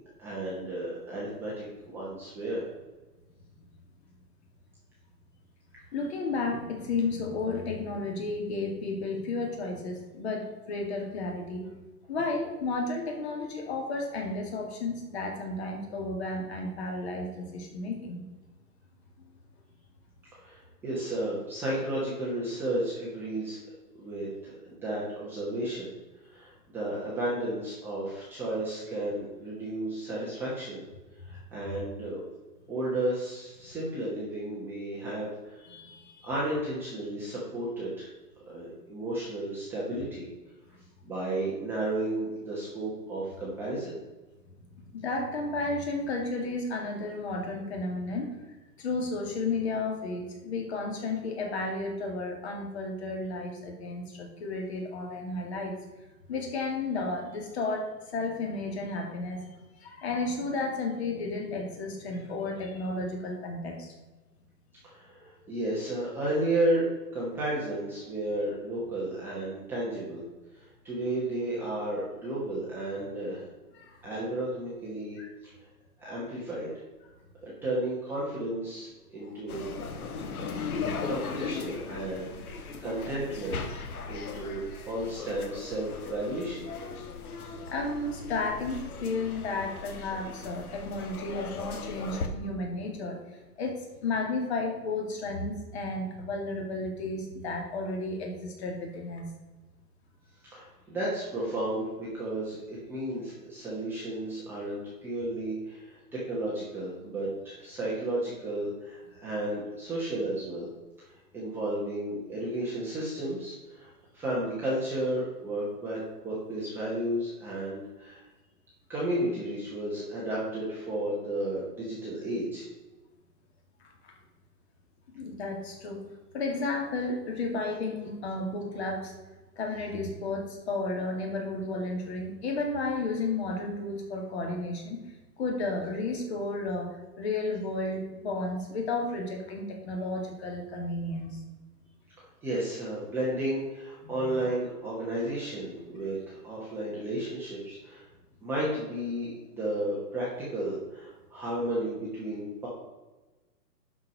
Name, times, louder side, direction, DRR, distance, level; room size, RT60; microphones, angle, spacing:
voice 1, 0.2-1.7 1.9-2.7 20.4-23.6 24.0-25.9 26.3-30.8 31.3-32.2 32.7-35.6 36.2-38.1 38.5-40.3 41.0-43.9 64.8-70.2 70.8-73.5 74.0-75.2 75.4-75.5 76.0-76.7 77.4-79.7 81.1-83.8 84.1-86.7 100.5-110.7 111.3-118.2 118.9-122.7 142.4-148.0 148.4-152.7, right 1 dB, 5° right, -8 dB, 1.0 m, -33 dB
voice 2, 5.9-11.7 12.1-18.3 35.6-36.3 44.9-48.3 48.8-55.7 56.3-57.8 58.1-59.4 59.8-63.9 65.2-65.4 73.7-74.0 75.2-75.3 79.2-79.4 87.7-93.2 93.6-99.3 123.8-124.1 125.1-126.1 126.3-129.1 129.6-135.0 135.4-136.9 137.2-141.4 144.0-144.4, left 3 dB, 40° left, 1 dB, 2.3 m, -33 dB
radio in room, 79.5-92.3, left 5 dB, 60° left, 1.3 m, -38 dB
11.5 x 4.8 x 5.4 m, 1.2 s
hypercardioid pair, 160°, 50 cm